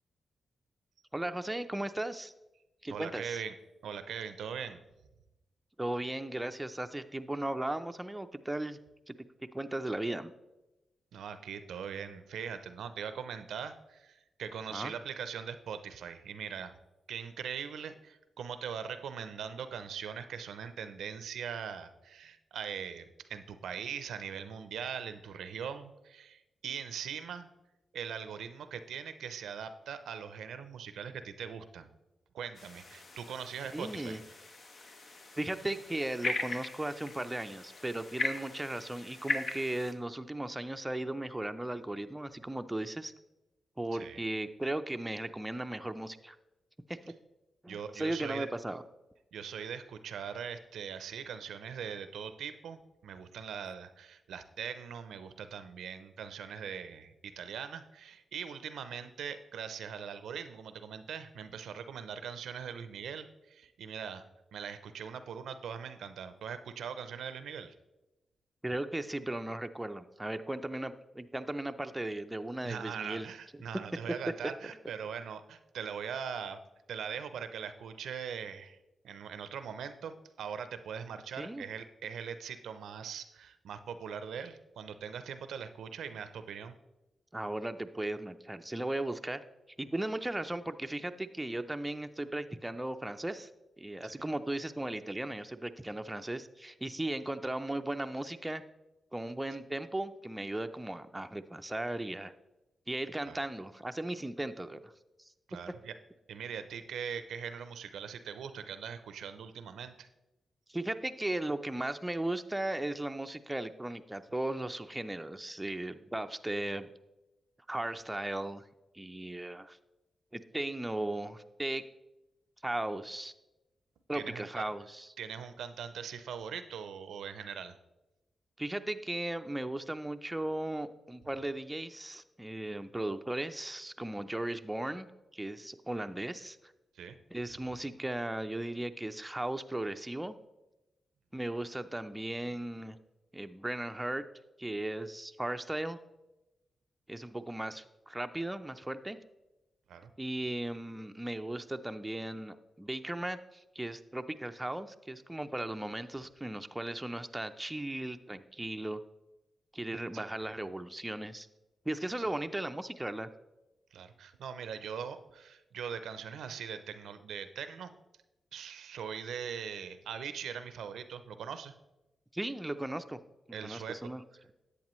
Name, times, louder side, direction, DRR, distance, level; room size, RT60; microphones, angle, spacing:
voice 1, 1.1-2.3 2.8-3.4 5.8-8.8 9.1-9.2 9.5-10.3 14.7-14.9 33.7-34.2 35.3-43.1 43.8-46.4 46.9-47.1 47.6-48.8 68.6-73.3 81.4-81.6 87.3-89.4 89.8-93.5 93.8-98.6 99.1-102.3 102.9-104.9 105.2-105.6 110.7-116.9 117.7-118.6 118.9-119.8 120.3-121.9 122.6-123.3 124.1-125.1 128.6-135.1 135.3-136.6 137.3-140.4 141.3-143.0 143.3-144.2 144.6-146.0 147.1-149.2 150.2-159.0 159.7-161.5 161.9-163.3 172.3-173.2 173.5-174.2, right 1 dB, 15° right, 8 dB, 0.5 m, -36 dB
voice 2, 2.9-3.5 3.8-4.8 11.1-16.7 17.1-27.5 27.9-31.9 32.3-34.2 44.0-44.2 47.7-48.5 49.3-64.2 64.5-67.7 72.6-76.6 76.9-78.8 79.0-86.7 94.0-94.1 103.3-103.4 105.5-105.9 106.3-110.1 124.1-124.6 125.2-127.8 136.9-137.2 149.9-150.1 160.1-160.3 163.9-167.9 168.5-171.7 173.5-174.0, right 7 dB, 90° right, 11 dB, 0.5 m, -41 dB
sound 1, 32.5-39.9, left 3 dB, 55° left, 1.0 m, -39 dB
10.5 x 8.2 x 3.1 m, 0.98 s
cardioid pair, 60°, 0 cm